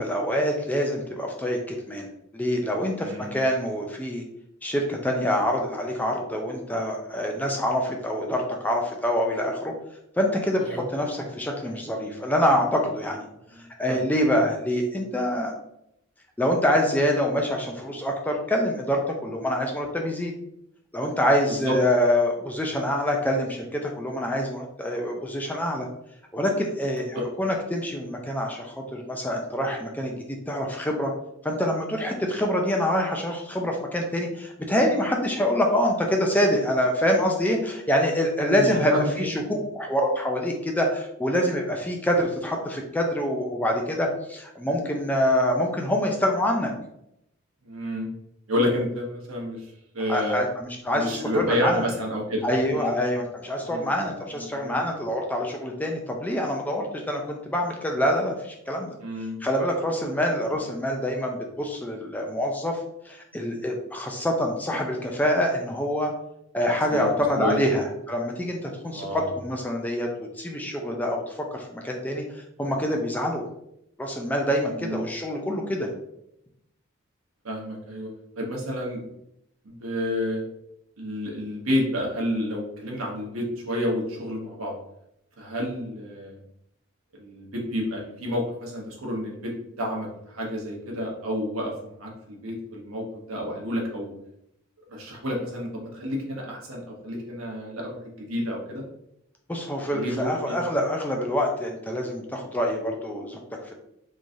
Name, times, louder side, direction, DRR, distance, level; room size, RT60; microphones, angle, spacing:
voice 1, 0.0-2.1 2.3-4.2 4.6-9.7 10.2-13.2 13.8-15.5 16.4-20.3 20.9-25.9 26.3-31.1 31.4-46.7 50.1-51.9 52.4-58.9 59.4-62.8 63.1-66.1 66.5-72.2 72.6-73.4 74.0-75.9 99.5-103.4 103.7-103.8, equal, 10° left, 1 dB, 0.4 m, -26 dB
voice 2, 3.0-3.4 10.7-10.9 13.9-14.0 21.5-21.7 27.1-27.2 38.5-39.3 47.6-48.1 48.5-49.6 49.9-50.4 51.0-52.4 52.7-52.9 53.6-53.8 54.3-54.7 59.0-59.4 66.9-67.1 67.4-67.6 68.9-69.3 74.8-75.1 77.4-78.1 78.4-79.0 79.6-80.4 81.0-84.7 85.4-86.4 87.1-89.5 89.8-90.1 90.3-94.1 94.9-98.8 99.9-100.6, equal, 90° right, -1 dB, 1.0 m, -30 dB
3.8 x 3.1 x 2.6 m, 0.80 s
head